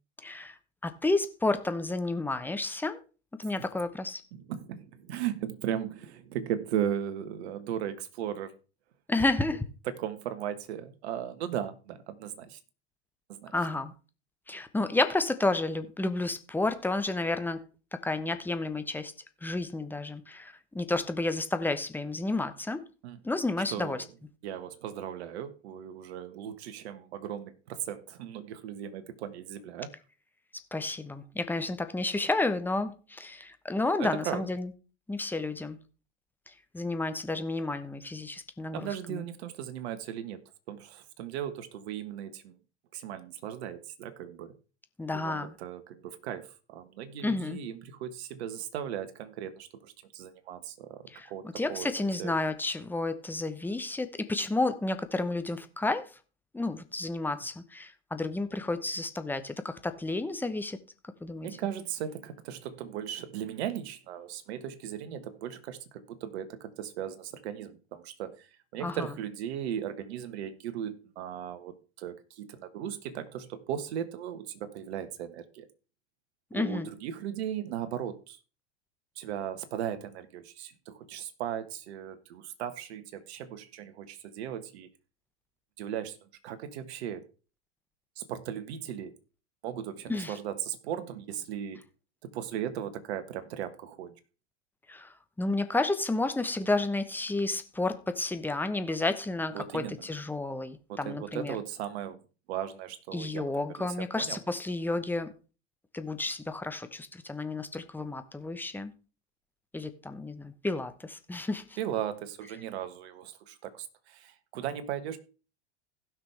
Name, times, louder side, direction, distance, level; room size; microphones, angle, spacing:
voice 1, 0.2-0.6 0.8-3.0 3.4-4.2 9.1-9.7 13.5-13.9 14.5-17.6 17.9-19.1 19.4-22.8 23.2-24.0 30.7-34.7 35.1-35.8 36.7-39.2 45.0-45.5 47.2-47.6 51.1-56.1 56.5-60.8 61.2-61.5 68.8-69.1 76.5-76.9 90.1-90.3 94.9-101.6 103.1-105.3 105.9-108.9 109.7-111.6, left 2 dB, 5° left, 1.0 m, -31 dB
voice 2, 4.3-8.5 9.8-12.6 13.3-13.5 23.0-23.2 23.7-24.1 24.4-29.9 34.0-34.4 38.7-40.4 40.7-42.5 42.9-44.5 45.1-52.3 61.4-68.5 68.7-75.7 76.5-78.4 79.2-84.9 85.8-86.2 86.4-87.2 88.2-89.1 89.6-91.8 92.2-94.1 99.5-100.0 100.9-102.2 102.5-103.5 103.8-104.4 111.8-115.2, right 10 dB, 65° right, 1.5 m, -37 dB
16.5 x 6.2 x 3.4 m
hypercardioid pair, 90°, 35 cm